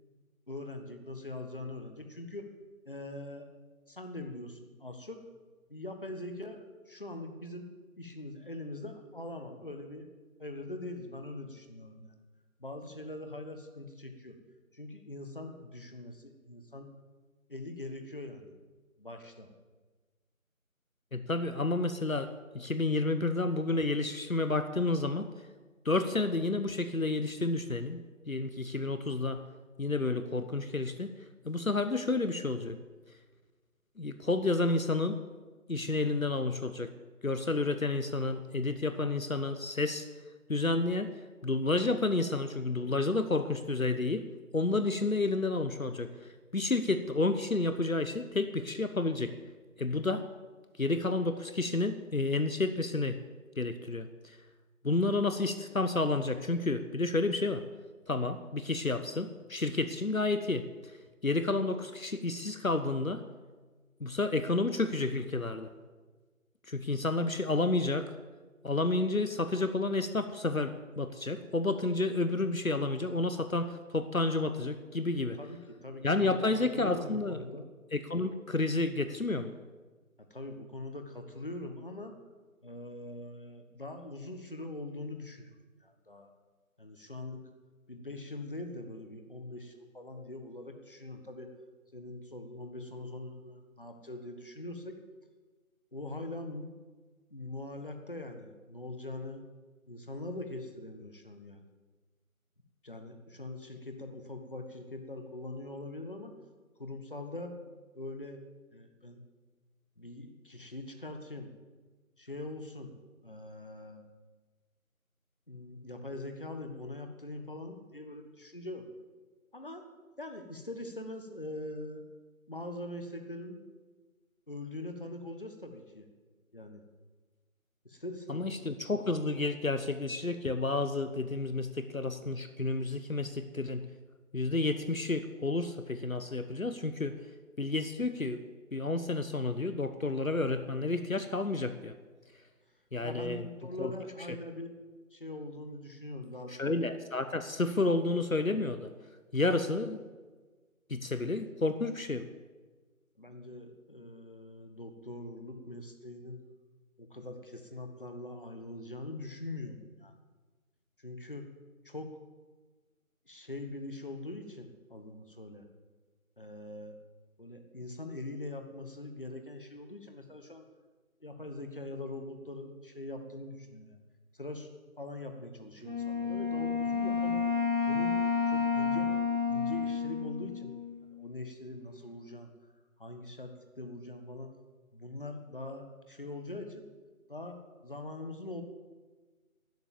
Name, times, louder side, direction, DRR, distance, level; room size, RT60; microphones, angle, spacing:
voice 1, 0.5-2.5 2.8-3.5 3.9-5.2 5.7-7.7 8.0-10.1 10.4-12.1 12.6-14.4 14.7-16.9 17.5-18.5 19.0-19.5 75.4-77.6 80.3-82.1 82.6-86.3 86.8-87.4 87.9-91.5 91.9-95.0 95.9-96.8 97.3-99.4 99.9-101.6 102.8-106.3 106.8-107.5 107.9-108.4 108.7-109.2 110.0-111.5 112.2-112.9 113.2-114.0 115.5-118.9 119.5-119.8 120.2-122.0 122.5-123.6 124.5-126.1 126.5-126.8 127.8-128.5 143.0-144.7 145.1-146.7 153.2-156.4 157.0-160.1 161.0-161.5 161.8-162.1 163.3-165.6 166.4-167.0 167.4-170.6 171.2-174.0 174.4-174.7 175.0-177.5 177.9-178.2 178.5-179.1 179.5-180.7 181.2-182.5 183.0-183.5 183.8-184.5 184.9-186.8 187.3-187.6 187.8-188.6, left 2 dB, 40° left, 5 dB, 1.5 m, -42 dB
voice 2, 21.1-25.3 25.8-28.0 28.3-29.4 29.8-31.1 31.4-32.8 34.0-35.2 35.7-36.9 37.2-40.1 40.5-41.1 41.4-44.3 44.5-49.4 49.8-50.2 50.8-53.2 53.6-54.4 54.8-57.6 58.1-60.9 61.2-63.2 64.0-65.7 66.7-68.1 68.6-75.4 76.0-77.4 77.9-79.5 128.3-133.9 134.3-137.2 137.6-138.4 138.7-141.9 142.9-143.5 143.8-143.9 146.5-148.9 149.3-150.0 150.9-152.3, left 2 dB, 70° left, 9 dB, 1.2 m, -30 dB
Wind instrument woodwind instrument, 175.8-181.3, left 6 dB, 35° right, 1.7 m, -30 dB
12.0 x 11.0 x 7.4 m, 1.3 s
figure-of-eight pair, 170°, 42 cm